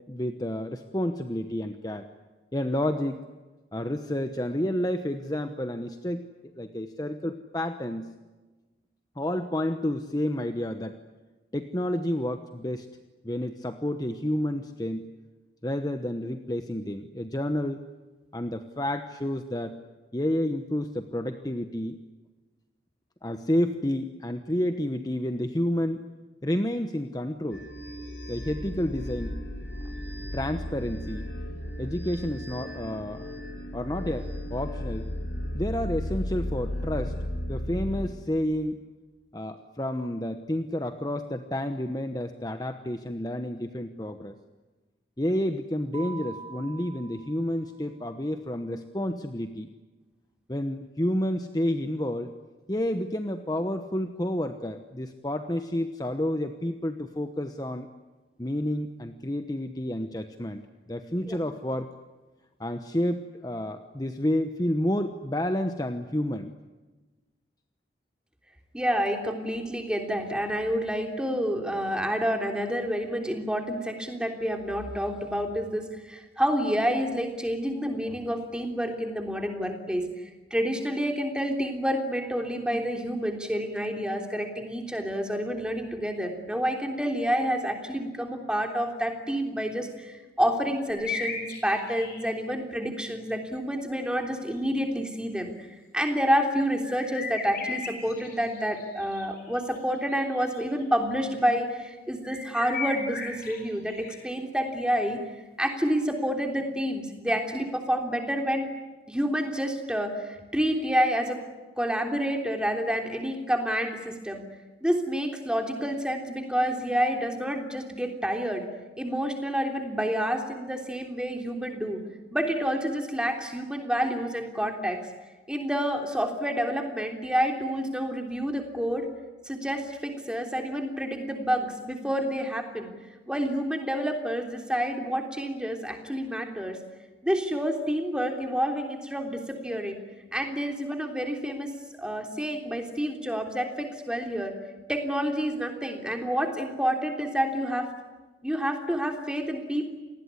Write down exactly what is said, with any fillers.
with uh, responsibility and care. A logic, a research, and real life example and histori- like a historical patterns all point to same idea that technology works best when it supports a human strength rather than replacing them. A journal and the fact shows that A I improves the productivity, uh, safety, and creativity when the human remains in control. The ethical design, transparency, education is not uh, are not yet optional. They are essential for trust. The famous saying uh, from the thinker across the time remained as the adaptation, learning, defend progress. A I become dangerous only when the humans step away from responsibility. When humans stay involved, A I became a powerful co-worker. These partnerships allow the people to focus on meaning and creativity and judgment. The future of work and shaped uh, this way feel more balanced and human. Yeah, I completely get that. And I would like to uh, add on another very much important section that we have not talked about is this how A I is like changing the meaning of teamwork in the modern workplace. Traditionally, I can tell teamwork meant only by the humans sharing ideas, correcting each other's, or even learning together. Now, I can tell A I has actually become a part of that team by just offering suggestions, patterns, and even predictions that humans may not just immediately see them. And there are few researchers that actually supported that that uh, was supported and was even published by is this Harvard Business Review that explains that A I actually supported the teams. They actually perform better when humans just uh, treat A I as a collaborator rather than any command system. This makes logical sense because A I does not just get tired, emotional, or even biased in the same way human do, but it also just lacks human values and context. In the software development, A I tools now review the code, suggest fixes, and even predict the bugs before they happen, while human developers decide what changes actually matters. This shows teamwork evolving instead of disappearing. And there is even a very famous uh, saying by Steve Jobs that fits well here. Technology is nothing, and what's important is that you have you have to have faith in people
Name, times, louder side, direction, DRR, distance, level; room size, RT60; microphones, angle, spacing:
voice 1, 0.1-2.1 2.5-3.2 3.7-6.3 6.6-8.1 9.2-11.0 11.5-12.9 13.2-15.1 15.6-17.8 18.3-19.8 20.1-22.0 23.2-26.0 26.4-27.6 28.3-29.4 30.3-31.3 31.8-33.3 33.7-35.1 35.5-37.1 37.5-38.8 39.3-44.3 45.2-49.7 50.5-52.3 52.7-57.9 58.4-60.6 60.9-61.9 62.6-66.5, left 1 dB, 20° left, 7 dB, 1.0 m, -30 dB
sound 1, 27.5-38.1, left 1 dB, 75° left, 3.8 m, -35 dB
Mallet percussion, 45.9-48.0, right 4 dB, 30° right, 3.4 m, -44 dB
voice 2, 68.7-80.2 80.5-95.7 95.9-105.2 105.6-108.7 109.1-111.4 111.8-114.4 114.8-118.7 119.0-122.0 122.3-125.0 125.5-129.1 129.4-132.9 133.3-136.8 137.2-140.0 140.3-141.7 142.0-144.6 144.9-147.9 148.4-149.8, equal, 5° right, 3 dB, 3.3 m, -28 dB
sound 2, 90.9-92.2 94.5-94.6 96.8-100.8 101.2-101.3 102.2-104.2, left 5 dB, 55° left, 6.0 m, -36 dB
28.5 x 20.0 x 9.7 m, 1.2 s
head